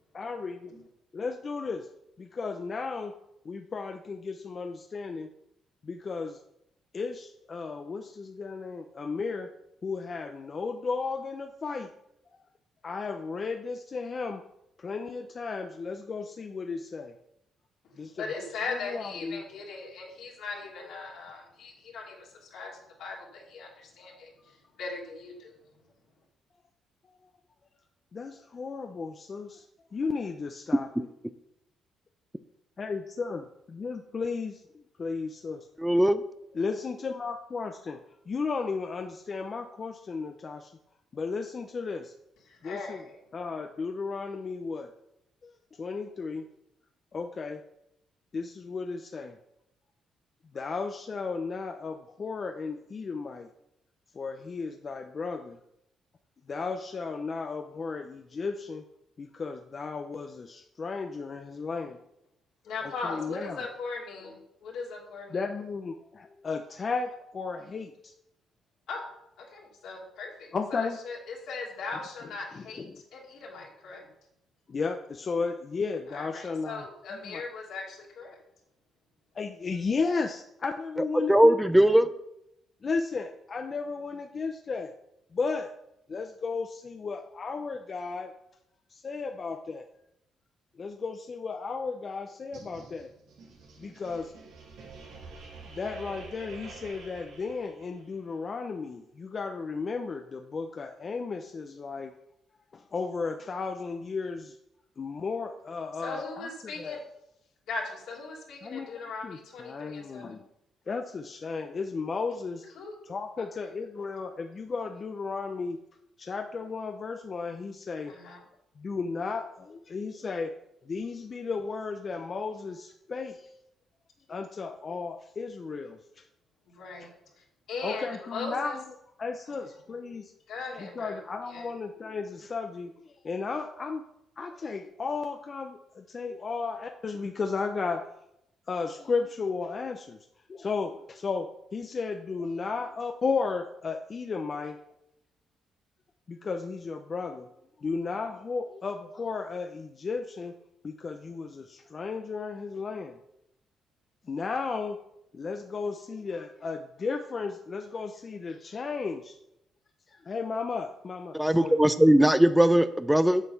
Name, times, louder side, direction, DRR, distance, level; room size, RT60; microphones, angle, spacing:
voice 1, 0.1-0.7 1.1-1.9 2.2-3.1 3.4-5.3 5.8-6.4 6.9-9.5 9.8-11.9 12.3-12.4 12.8-14.4 14.8-17.2 18.0-18.2 18.7-19.4 28.1-29.6 29.9-31.1 32.8-35.7 36.5-38.0 38.3-40.7 41.1-42.1 42.6-43.0 43.3-44.9 45.8-46.4 47.1-47.6 48.3-49.4 50.5-53.5 54.1-55.6 56.5-58.8 59.2-62.0 62.8-63.7 65.3-68.1 70.5-71.0 72.5-73.0 74.7-77.4 79.3-81.6 82.8-84.9 85.3-85.7 86.1-88.3 88.9-89.8 90.8-93.1 93.8-94.3 95.7-102.1 102.7-104.6 105.0-107.0 108.6-110.5 110.9-112.7 113.0-115.8 116.2-118.1 118.8-120.5 120.8-123.5 124.3-126.2 127.0-127.1 127.8-128.8 129.2-130.3 130.8-134.0 134.4-138.0 138.7-140.2 140.5-144.8 146.3-147.5 147.8-150.5 150.8-153.2 154.3-155.0 155.3-159.4 160.1-161.7, left 4 dB, 40° left, 4 dB, 0.7 m, -34 dB
voice 2, 18.2-22.7 23.0-24.3 24.8-25.5 42.5-43.2 62.6-65.4 68.9-69.0 69.4-72.8 73.1-74.1 76.1-78.4 106.0-107.0 107.7-110.4 112.8-112.9 118.1-118.4 126.8-127.1 127.7-128.8 129.5-129.6 130.5-131.2 131.5-131.7, left 4 dB, 75° left, -2 dB, 2.9 m, -39 dB
voice 3, 35.8-36.2 81.3-82.1 161.3-163.4, right 1 dB, 5° right, 12 dB, 0.5 m, -20 dB
sound 1, 92.5-98.2, right 4 dB, 90° right, 2.9 m, -48 dB
8.2 x 7.5 x 5.8 m, 0.80 s
cardioid pair, 90°, 0 cm